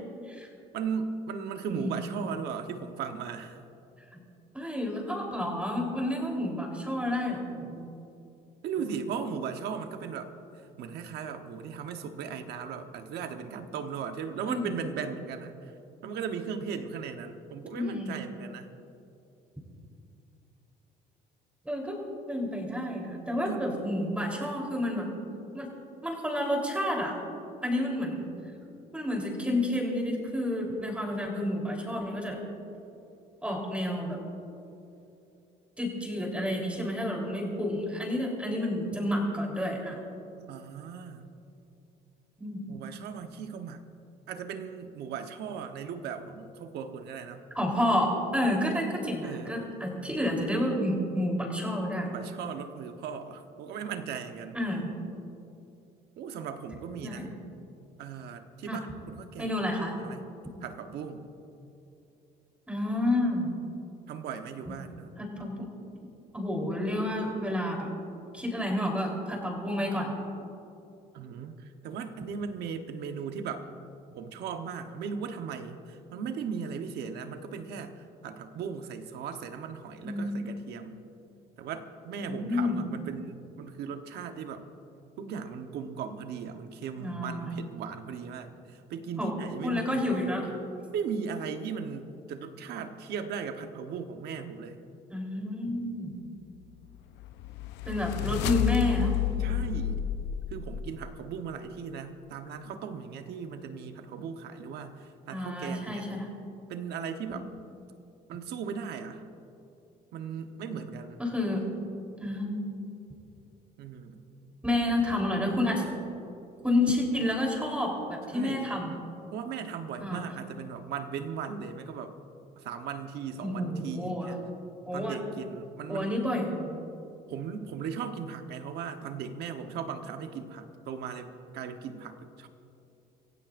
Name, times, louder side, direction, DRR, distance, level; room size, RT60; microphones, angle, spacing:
voice 1, 0.7-3.6 8.6-10.3 10.8-15.7 16.0-18.7 23.4-23.9 40.4-41.3 42.7-43.9 44.3-47.4 49.2-49.7 51.4-51.5 52.1-54.6 56.2-57.3 58.0-59.5 60.0-60.3 60.6-61.3 64.1-65.2 71.1-73.7 74.1-81.0 81.6-84.7 85.2-90.0 90.9-94.8 99.4-100.0 100.5-106.1 106.7-107.5 108.3-109.3 110.1-111.2 113.8-114.3 118.3-118.7 119.3-122.1 122.6-124.4 124.9-126.2 127.3-132.5, right 6 dB, 75° right, 6 dB, 1.2 m, -37 dB
voice 2, 1.7-2.0 4.5-7.9 14.5-14.7 17.7-18.1 21.6-22.0 22.3-25.1 25.5-25.7 26.0-27.2 27.6-28.3 28.9-32.4 33.4-34.2 35.8-40.0 42.4-42.6 47.6-52.1 54.5-54.9 57.0-57.3 58.6-58.8 59.4-59.9 62.7-63.5 65.2-65.7 66.3-67.9 68.3-70.1 80.0-80.4 82.2-82.8 86.9-87.5 89.2-90.5 95.1-96.1 97.8-99.2 105.3-106.3 107.3-107.4 111.2-111.6 112.2-112.7 114.6-115.9 116.6-118.9 120.0-120.2 123.4-124.3 124.9-125.2 125.9-126.7, left 1 dB, 5° right, -1 dB, 3.9 m, -30 dB
sound 1, 96.9-101.2, left 11 dB, 85° left, 0.7 m, -30 dB
26.0 x 16.0 x 2.6 m, 2.7 s
cardioid pair, 110°, 17 cm